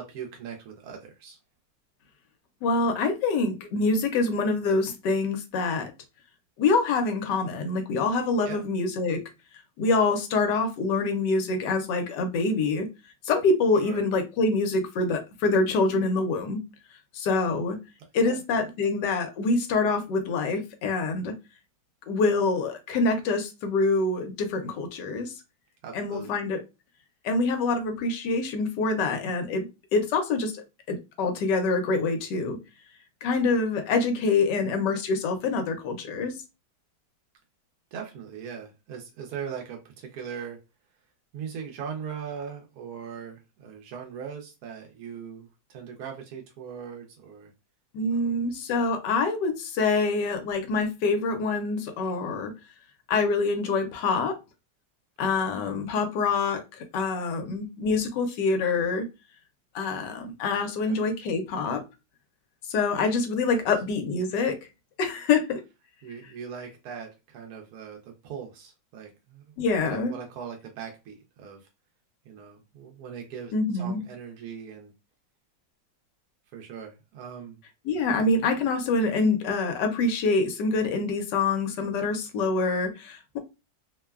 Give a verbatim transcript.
help you connect with others? Well, I think music is one of those things that we all have in common. Like, we all have a love Yeah. of music. We all start off learning music as like a baby. Some people even Right. like play music for the for their children in the womb. So, it is that thing that we start off with life and will connect us through different cultures, and we'll Absolutely. find it and we have a lot of appreciation for that, and it it's also just an altogether a great way to kind of educate and immerse yourself in other cultures. Definitely, yeah. Is is there like a particular music genre or uh, genres that you tend to gravitate towards, or um, Mm, so I would say, like, my favorite ones are I really enjoy pop, um, pop rock, um, musical theater, um, I also okay. enjoy K-pop. So I just really like Nice. upbeat music. You you like that kind of uh, the pulse, like what I, Yeah. what I call like the backbeat of, you know, w- when it gives the song Mhm. energy and for sure. Um, Yeah, I mean, I can also and uh, appreciate some good indie songs, some that are slower.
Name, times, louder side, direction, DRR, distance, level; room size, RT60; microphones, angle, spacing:
voice 1, 0.0-1.4 8.4-8.7 13.8-14.0 18.2-18.4 25.8-26.3 34.5-34.8 37.9-40.6 41.3-47.5 48.1-48.5 55.4-55.5 60.8-61.0 63.5-63.7 66.0-69.5 69.8-71.7 72.2-74.9 76.5-77.6, right 7 dB, 70° right, 2 dB, 1.0 m, -40 dB
voice 2, 2.6-5.9 6.6-9.2 9.8-12.9 13.2-16.6 17.1-17.8 18.1-21.3 22.1-25.3 25.9-26.6 27.2-29.7 29.9-30.5 30.9-32.6 33.2-36.3 47.9-52.5 53.1-54.4 55.2-59.0 59.7-61.8 62.7-64.6 65.0-65.6 69.6-70.1 73.5-74.0 77.9-83.4, left 3 dB, 75° left, 6 dB, 1.1 m, -25 dB
3.0 x 2.1 x 2.3 m, 0.26 s
omnidirectional pair, 2.0 m